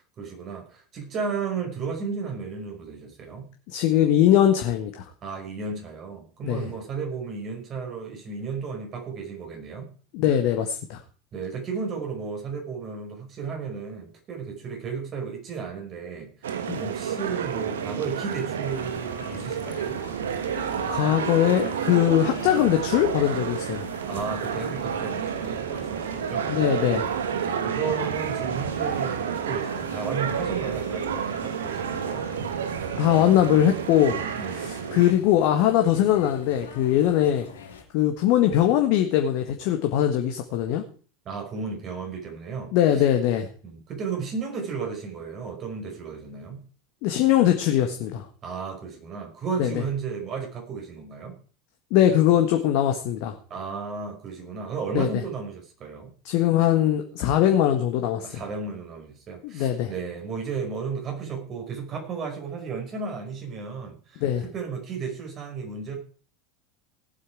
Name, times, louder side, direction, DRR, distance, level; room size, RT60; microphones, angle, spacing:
voice 1, 0.2-3.5 5.2-9.9 11.3-20.0 24.1-26.5 27.3-32.3 34.4-34.8 41.3-42.7 43.0-43.1 43.6-46.6 48.4-51.4 53.5-56.1 58.2-66.0, right 5 dB, 35° right, 2 dB, 5.3 m, -34 dB
voice 2, 3.7-5.0 6.4-6.7 10.1-11.0 16.7-16.8 20.9-23.9 26.5-27.1 33.0-34.2 34.9-37.5 37.9-40.8 42.7-43.5 47.0-48.2 49.6-49.7 51.9-53.4 54.9-55.1 56.2-58.3 59.4-59.9 64.2-64.4, left 11 dB, 55° left, 5 dB, 1.6 m, -21 dB
sound 1, 16.4-35.1, right 8 dB, 70° right, 1.3 m, -30 dB
sound 2, 18.6-37.8, left 5 dB, 75° left, 3.1 m, -43 dB
18.0 x 8.4 x 4.9 m, 0.41 s
figure-of-eight pair, 80°, 0 cm